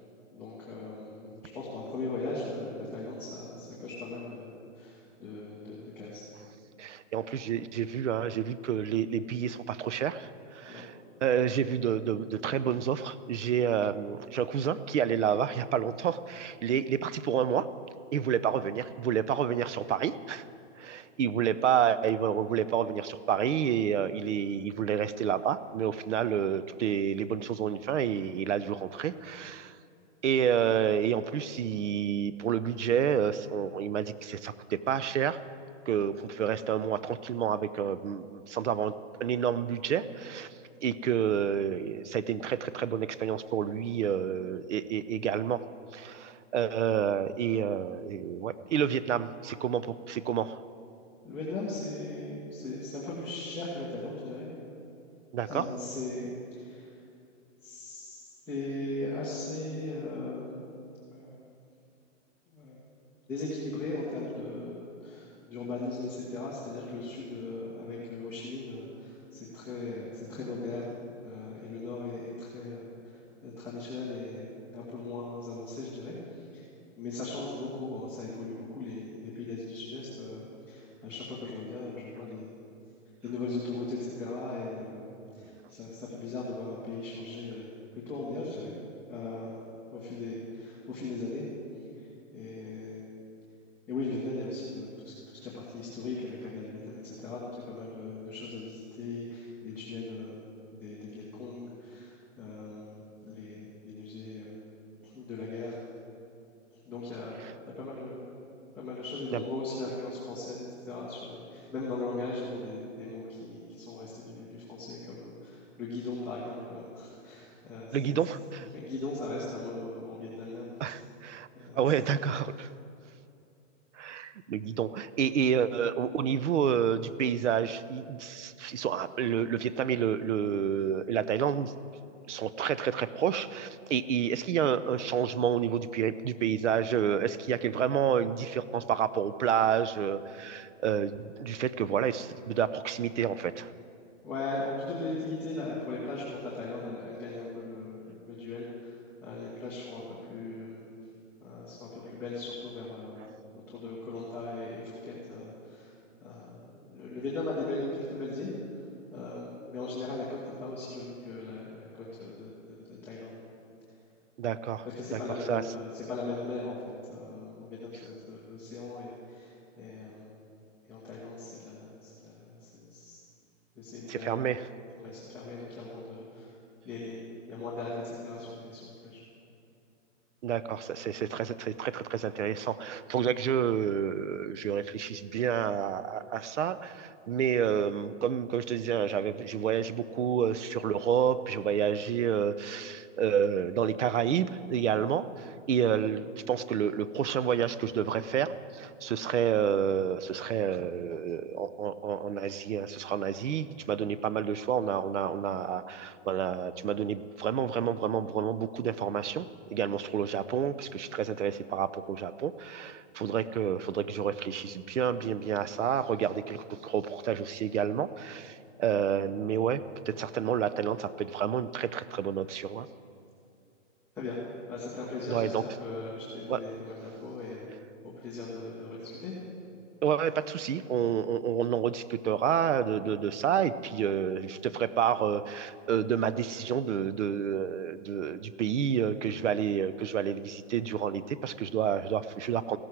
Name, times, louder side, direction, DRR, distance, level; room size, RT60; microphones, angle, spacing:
voice 1, 0.3-6.2 10.7-10.8 51.2-54.5 55.4-57.0 57.6-60.7 61.1-61.4 62.5-62.8 63.3-70.8 71.2-76.6 77.0-82.5 83.2-85.1 85.4-87.7 87.9-88.7 89.1-89.6 89.9-91.5 91.9-92.1 92.3-93.1 93.9-100.4 100.7-104.5 105.0-105.7 106.8-107.4 107.8-108.2 108.7-118.2 118.7-121.0 121.5-122.1 144.2-150.8 151.4-155.9 156.2-158.6 159.1-163.4 164.9-166.8 167.1-170.3 170.9-173.2 173.7-174.6 174.9-176.5 176.8-179.2 224.1-224.4 224.7-227.7 228.0-229.3, left 3 dB, 5° left, -9 dB, 1.5 m, -38 dB
voice 2, 6.8-10.9 11.2-17.7 18.1-20.4 20.8-29.7 30.2-35.4 35.9-38.9 39.2-40.5 40.8-45.6 45.9-50.6 55.3-55.6 109.3-109.4 117.9-118.7 120.8-121.5 121.7-122.7 124.0-131.7 132.3-143.7 164.4-164.9 165.1-165.2 165.5-165.6 174.1-174.6 180.4-222.9 225.2-225.6 226.5-226.6 230.0-242.8, right 8 dB, 70° right, 15 dB, 0.7 m, -29 dB
16.0 x 13.5 x 4.7 m, 2.6 s
hypercardioid pair, 165°, 38 cm